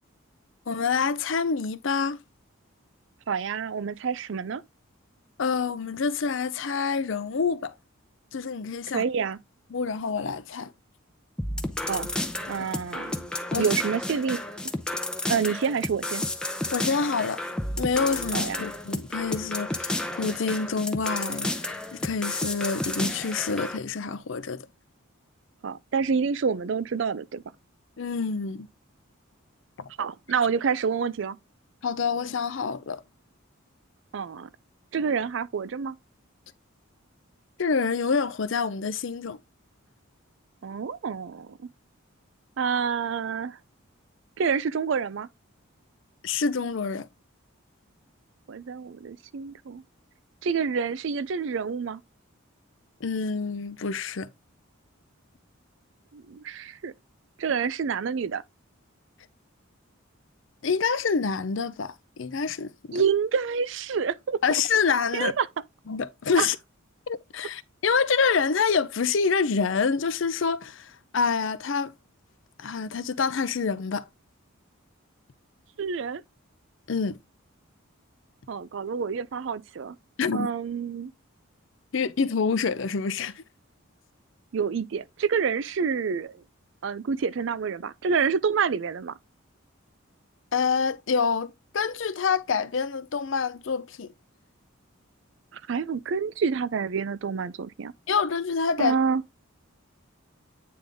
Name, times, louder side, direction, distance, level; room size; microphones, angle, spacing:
voice 1, 0.7-2.2 5.4-7.7 8.3-9.0 9.7-10.7 13.5-13.7 16.7-17.4 17.8-24.6 28.0-28.7 29.8-29.9 31.8-33.0 37.6-39.4 46.2-47.1 53.0-54.3 60.6-61.9 62.2-63.0 64.4-65.3 65.9-66.6 67.1-71.9 72.6-74.0 76.9-77.2 80.2-80.5 81.9-83.4 90.5-94.1 98.1-99.0, left 5 dB, 60° left, 0.5 m, -27 dB
voice 2, 3.3-4.6 8.9-9.4 11.9-12.1 12.5-13.3 13.6-14.5 15.3-16.2 18.3-18.6 25.6-27.4 30.0-31.4 34.1-34.5 34.9-36.0 40.6-41.6 42.6-43.6 44.4-45.3 48.5-49.8 50.4-52.0 56.1-56.9 57.4-58.4 62.9-64.4 65.1-65.5 66.4-66.5 75.8-76.2 78.5-80.0 80.3-81.1 84.5-86.4 86.8-89.1 95.5-97.9 98.8-99.2, right 6 dB, 60° right, 0.4 m, -28 dB
sound 1, 11.4-23.8, left 1 dB, 5° left, 0.6 m, -32 dB
8.6 x 3.8 x 3.5 m
head